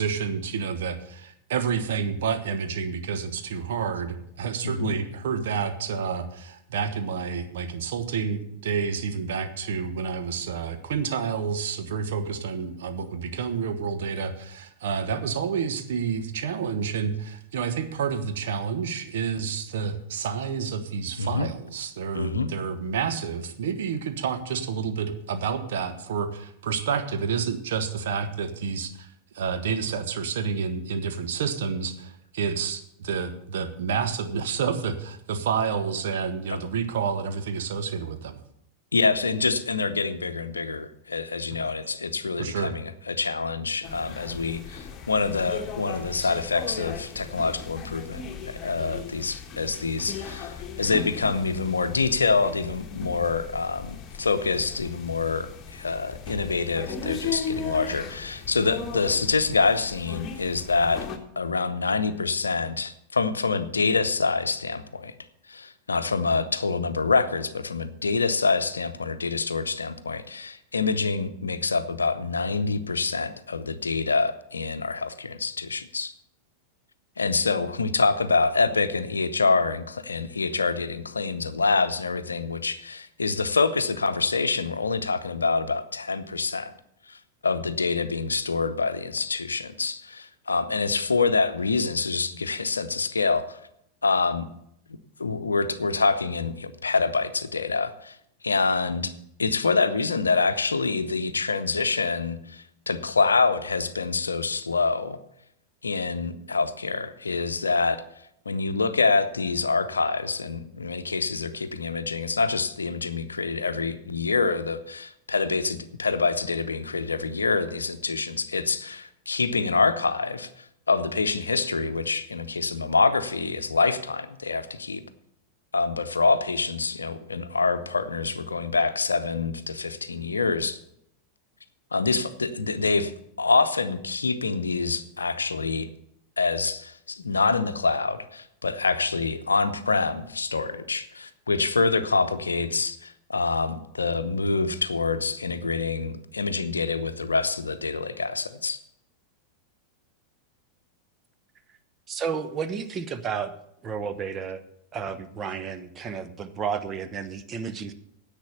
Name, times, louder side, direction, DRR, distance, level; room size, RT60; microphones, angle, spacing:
voice 1, 0.0-29.1 29.3-38.4 42.4-42.7, right 6 dB, 60° right, 8 dB, 1.2 m, -29 dB
voice 2, 4.6-5.0 21.2-21.5 22.1-22.5 38.9-61.1 61.4-65.1 65.5-76.1 77.2-86.7 87.1-87.2 87.4-93.6 94.0-94.4 95.2-98.2 98.4-99.1 99.4-105.2 105.8-108.0 108.5-120.5 120.9-125.0 125.7-130.8 131.9-133.1 133.4-135.9 136.4-148.8, left 4 dB, 75° left, 11 dB, 0.7 m, -26 dB
sound 1, 43.8-61.2, left 6 dB, 25° left, 1.4 m, -37 dB
voice 3, 152.1-153.5 153.8-154.6 154.9-157.9, right 6 dB, 25° right, 9 dB, 1.0 m, -32 dB
10.5 x 8.2 x 7.0 m, 0.75 s
figure-of-eight pair, 90°, 0 cm